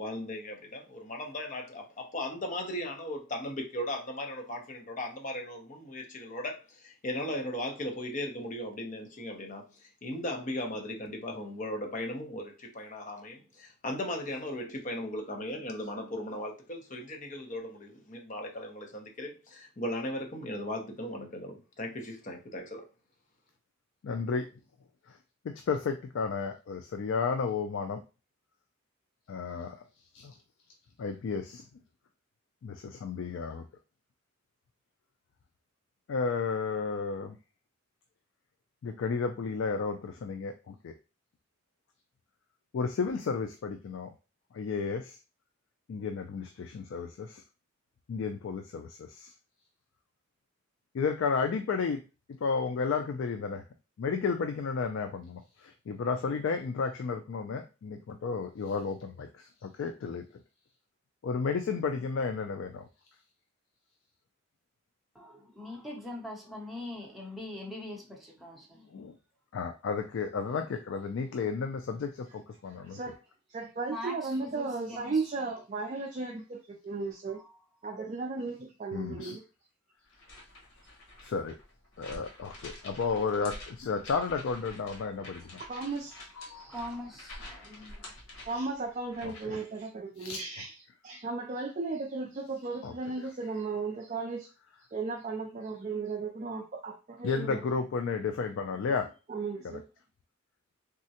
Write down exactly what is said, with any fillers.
வாழ்ந்தீங்க அப்படின்னா ஒரு மனம் தான் நான் அப்போ அந்த மாதிரியான ஒரு தன்னம்பிக்கையோட, அந்த மாதிரியான கான்ஃபிடென்ட்டோட, அந்த மாதிரியான ஒரு முன் முயற்சிகளோட என்னால் என்னோட வாழ்க்கையில் போயிட்டே இருக்க முடியும் அப்படின்னு நினச்சிங்க அப்படின்னா இந்த அம்பிகா மாதிரி கண்டிப்பாக உங்களோட பயணமும் ஒரு வெற்றி பயனாக அமையும். அந்த மாதிரியான ஒரு வெற்றி பயணம் உங்களுக்கு அமைய எனது மனப்பூர்வமான வாழ்த்துக்கள். ஸோ இன்றைய நிகழ்வோட முடிவு. மீண்டும் நாளை காலை உங்களை சந்திக்கிறேன். உங்கள் அனைவருக்கும் எனது வாழ்த்துக்களும் வணக்கங்களும். Thank you chief. தேங்க்யூ. தேங்க்ஸ் எல்லாம். நன்றி. பிட்ச் பெர்ஃபெக்ட்டுக்கான ஒரு சரியான ஓமானம் ஐபிஎஸ் மிஸ்ஸஸ் அம்பிகா அவர்கள். இங்கே கணித புள்ளியில் யாரோ ஒருத்தர் சொன்னீங்க, ஓகே ஒரு சிவில் சர்வீஸ் படிக்கணும், IAS, Indian administration services, Indian police services. இதற்கான அடிப்படை இப்போ உங்கள் எல்லாருக்கும் தெரியும் தானே. மெடிக்கல் படிக்கணும்னா என்ன பண்ணணும்? இப்போ நான் சொல்லிட்டேன் இன்ட்ராக்ஷன் இருக்கணும்னு. இன்றைக்கி மட்டும் you all open mikes. Okay till it. ஒரு மெடிசின் படிக்கணும்னா என்னென்ன வேணும்? நீட் எக்ஸாம் பாஸ் பண்ணி எம்பி எம்பிபிஎஸ் படிச்சிருக்காங்க சார். ஆ அதுக்கு அதெல்லாம் கேட்குறேன். அந்த நீட்டில் என்னென்ன சப்ஜெக்ட்ஸை ஃபோக்கஸ் பண்ணணும் சார்? சார் டுவெல்த்தில் வந்துட்டு சயின்ஸ் பயாலஜி எடுத்துருக்கீங்க சார். அதனால நீட் பண்ண முடியும். சரி ஓகே. அப்போ ஒரு சார்ட்டர்ட் அக்கௌண்டன்ட் ஆகுனா என்ன படிக்கணும்? காமர்ஸ் காமர்ஸ் காமர்ஸ் அக்கௌண்டன்ட் தான் படிக்கணும். நம்ம டுவெல்த்தில் எடுத்துக்கிட்டு இப்போ பொறுத்து சார் நம்ம வந்து காலேஜ் என்ன பண்ண போகிறோம் அப்படிங்கிறது கூட அப்போ எந்த குரூப்னு டிஃபைன் பண்ணோம் இல்லையா? கரெக்ட்.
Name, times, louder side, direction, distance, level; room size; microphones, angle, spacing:
voice 1, 0.0-22.9, left 1 dB, 40° left, 0.7 m, -37 dB
voice 2, 24.0-24.5 25.4-28.0 29.3-29.8 30.1-30.3 31.0-31.6 32.6-33.6 36.1-37.4 38.8-40.9 42.7-44.1 44.5-45.2 45.9-47.4 48.1-49.3 50.9-52.0 52.4-53.6 54.0-60.2 61.2-62.8 68.9-69.1 69.5-73.0 78.9-79.4 81.2-81.5 82.0-85.6 86.4-86.6 87.5-87.7 89.2-89.6 90.2-90.4 92.8-92.9 97.2-99.1 99.6-99.7, left 5 dB, 70° left, 0.3 m, -32 dB
voice 3, 65.1-68.8 73.9-75.4 77.3-77.5 86.5-88.1, left 1 dB, ahead, 0.8 m, -42 dB
voice 4, 72.6-73.2 73.5-77.4 77.8-79.4 85.6-86.7 87.5-87.6 88.4-90.7 91.0-94.5 94.9-97.6 99.3-99.8, right 3 dB, 35° right, 0.4 m, -35 dB
sound 1, 80.1-89.6, left 1 dB, 85° left, 1.3 m, -48 dB
3.6 x 2.1 x 2.7 m
head